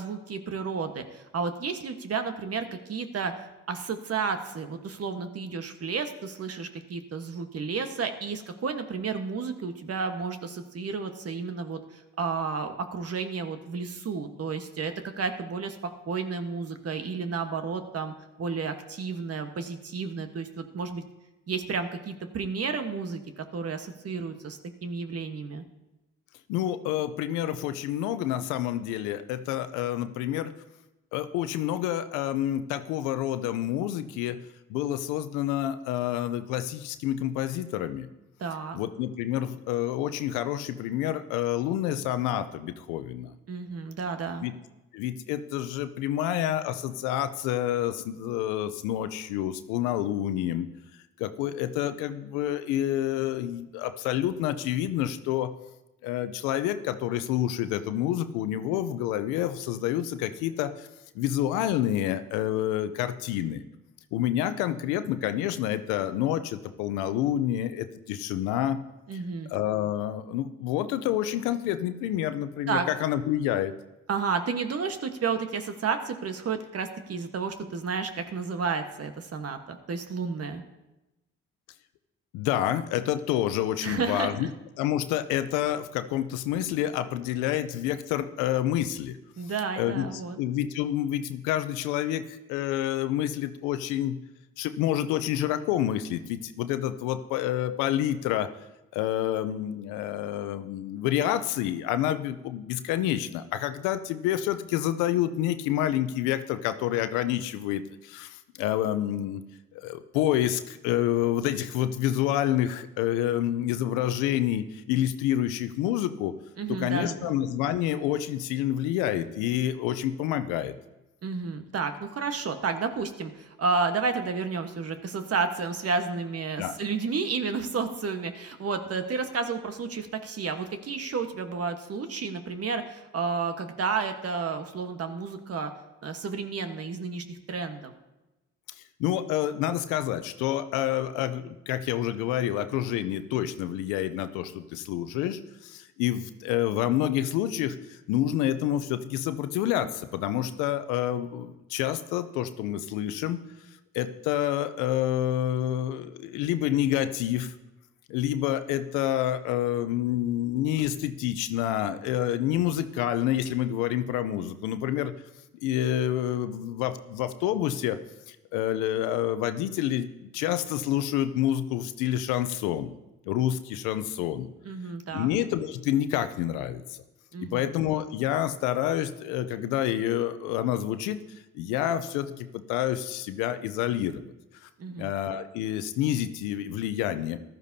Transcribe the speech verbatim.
звуки природы. А вот есть ли у тебя, например, какие-то ассоциации? Вот условно ты идешь в лес, ты слышишь какие-то звуки леса, и с какой, например, музыкой у тебя может ассоциироваться именно вот а, окружение вот в лесу? То есть это какая-то более спокойная музыка или наоборот там более активная, позитивная? То есть вот, может быть, есть прям какие-то примеры музыки, которые ассоциируются с такими явлениями? Ну, э, примеров очень много на самом деле. Это, э, например, э, очень много эм, такого рода музыки было создано э, классическими композиторами. Так. Вот, например, э, очень хороший пример э, «Лунная соната» Бетховена. Мгм. Да, да. Ведь, ведь это же прямая ассоциация с, э, с ночью, с полнолунием. Какой, это как бы э, абсолютно очевидно, что э, человек, который слушает эту музыку, у него в голове создаются какие-то визуальные э, картины. У меня конкретно, конечно, это ночь, это полнолуние, это тишина. Мгм. Э, ну, вот это очень конкретный пример, например, Так. как она влияет. Ага, ты не думаешь, что у тебя вот эти ассоциации происходят как раз-таки из-за того, что ты знаешь, как называется эта соната, то есть лунная? Да, это тоже очень важно, потому что это в каком-то смысле определяет вектор э, мысли. Да, Э, да, Ведь, вот. ведь, он- ведь каждый человек э, мыслит очень, ши- может очень широко мыслить. Ведь вот этот вот па- э, палитра эм, эм, вариаций, она бе- бесконечна. А когда тебе все-таки задают некий маленький вектор, который ограничивает эм, э, поиск э, вот этих вот визуальных э, изображений, иллюстрирующих музыку, то, Мгм, да. конечно, название очень сильно влияет и очень помогает. Мгм. Так, ну хорошо. Так, допустим, а, давай тогда вернемся уже к ассоциациям, связанными Да. с людьми именно в социуме. Вот, э, ты рассказывал про случаи в такси, а вот какие еще у тебя бывают случаи, например, а, когда это, условно, там музыка э, современная из нынешних трендов? Ну, э, надо сказать, что, э, ок- как я уже говорил, окружение точно влияет на то, что ты слушаешь. И в- э, во многих случаях нужно этому все-таки сопротивляться, потому что э, часто то, что мы слышим, это э, либо негатив, либо это э, неэстетично, э, не музыкально, если мы говорим про музыку. Например, и, э, в, ав- в автобусе э, л- э, водители часто слушают музыку в стиле шансон, русский шансон. Мгм, так. Мне эта музыка никак не нравится. И Мгм. поэтому я стараюсь, э, когда ее, она звучит, я все-таки пытаюсь себя изолировать Мгм. э, и снизить и влияние.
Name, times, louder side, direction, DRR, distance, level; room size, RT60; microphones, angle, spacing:
voice 1, 0.0-15.8 16.1-21.0 21.5-25.6 38.4-38.8 43.5-44.5 69.1-69.5 72.7-72.9 74.1-80.6 83.8-84.5 89.4-90.4 116.6-117.3 121.2-135.7 136.0-137.9 174.6-175.3 177.3-177.7 184.8-185.1, right 5 dB, 55° right, 7 dB, 1.3 m, -31 dB
voice 2, 26.5-30.5 31.1-34.4 34.7-38.1 38.7-43.3 44.4-44.5 44.9-50.7 51.2-55.5 56.0-60.9 61.1-63.6 64.1-68.8 69.5-73.7 82.3-84.5 84.8-89.2 89.8-90.1 90.4-94.2 94.6-98.5 98.9-109.4 109.7-116.3 116.7-120.7 126.6-126.7 139.0-147.8 148.1-153.4 153.9-157.5 158.1-165.1 165.6-168.0 168.3-172.9 173.3-174.5 175.1-177.0 177.5-181.2 181.5-184.2 185.0-187.4, left 12 dB, 85° left, 11 dB, 0.6 m, -28 dB
14.5 x 12.0 x 2.8 m, 0.99 s
hypercardioid pair, 50°, 30 cm